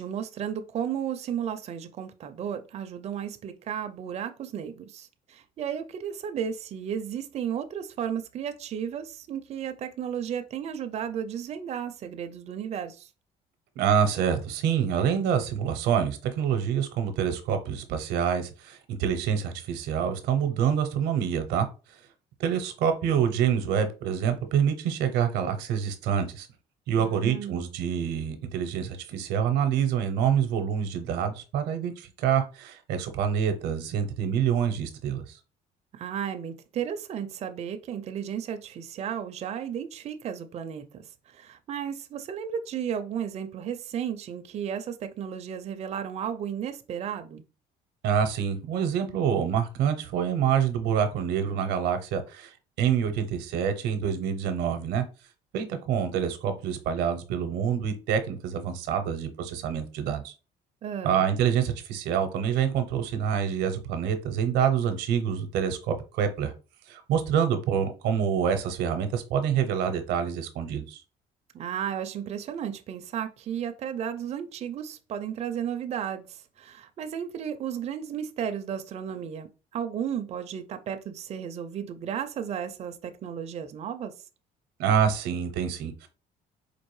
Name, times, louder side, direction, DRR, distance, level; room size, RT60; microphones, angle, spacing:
voice 1, 0.0-13.1 27.0-27.8 35.9-41.0 41.3-47.4 60.8-61.2 71.5-84.1, right 8 dB, 40° right, 8 dB, 0.4 m, -34 dB
voice 2, 13.8-21.7 22.4-26.5 26.9-35.2 48.0-52.5 52.8-55.0 55.5-60.3 61.0-66.5 66.9-71.0 84.8-86.1, right 8 dB, 90° right, 8 dB, 0.7 m, -26 dB
4.4 x 2.5 x 3.1 m, 0.32 s
cardioid pair, 110°, 17 cm